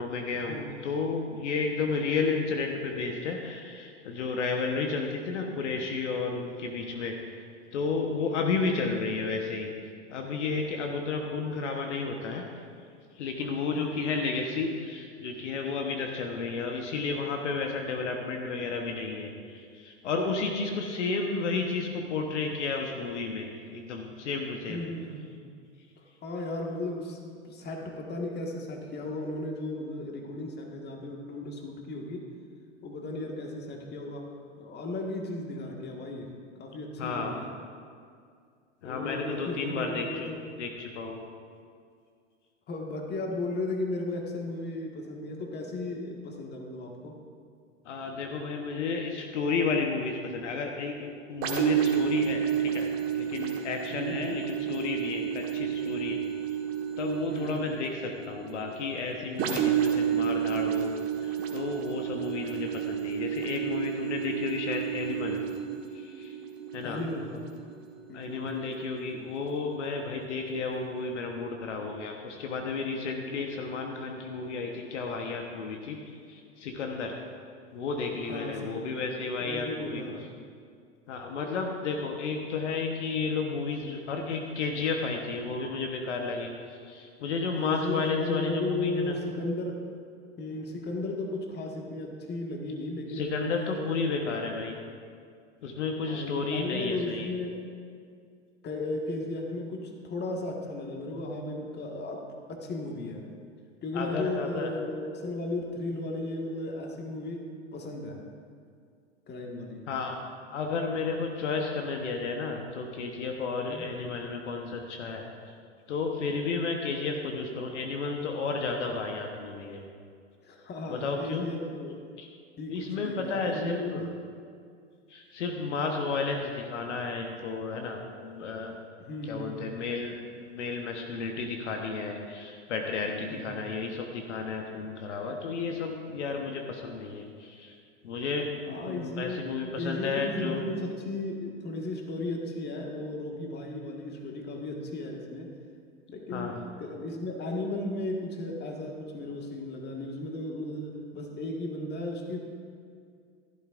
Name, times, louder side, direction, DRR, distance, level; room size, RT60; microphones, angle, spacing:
voice 1, 0.0-7.4 7.7-9.7 10.1-12.4 13.1-24.9 37.0-37.4 38.8-40.3 40.6-41.3 47.8-56.2 57.0-60.9 61.2-65.4 65.9-66.3 66.7-67.0 68.1-77.2 77.7-80.0 81.1-89.2 93.1-94.7 95.6-97.3 103.9-104.7 109.9-110.2 110.5-115.2 115.9-119.8 120.9-121.5 122.2-122.3 122.7-124.1 125.1-128.8 129.2-137.7 138.0-140.6 146.3-146.7, left 4 dB, 70° left, 3 dB, 1.2 m, -32 dB
voice 2, 24.7-25.5 26.2-27.2 27.4-32.3 32.8-36.3 36.6-37.5 38.8-40.4 42.7-47.2 53.9-54.2 57.3-57.5 66.8-67.5 68.1-68.4 78.2-79.1 79.4-80.2 87.6-89.8 90.4-93.8 94.2-94.4 96.1-97.5 98.6-103.3 103.8-107.5 107.7-108.2 109.3-109.8 113.7-113.9 116.3-116.5 120.4-122.0 122.6-124.1 129.0-129.7 133.3-133.6 138.7-139.5 139.8-145.5 146.1-152.4, left 2 dB, 25° left, 1 dB, 1.8 m, -35 dB
sound 1, 51.4-68.9 69.5-69.6, right 9 dB, 40° right, 1.5 m, -31 dB
15.0 x 12.0 x 2.6 m, 2.2 s
hypercardioid pair, 95°, 37 cm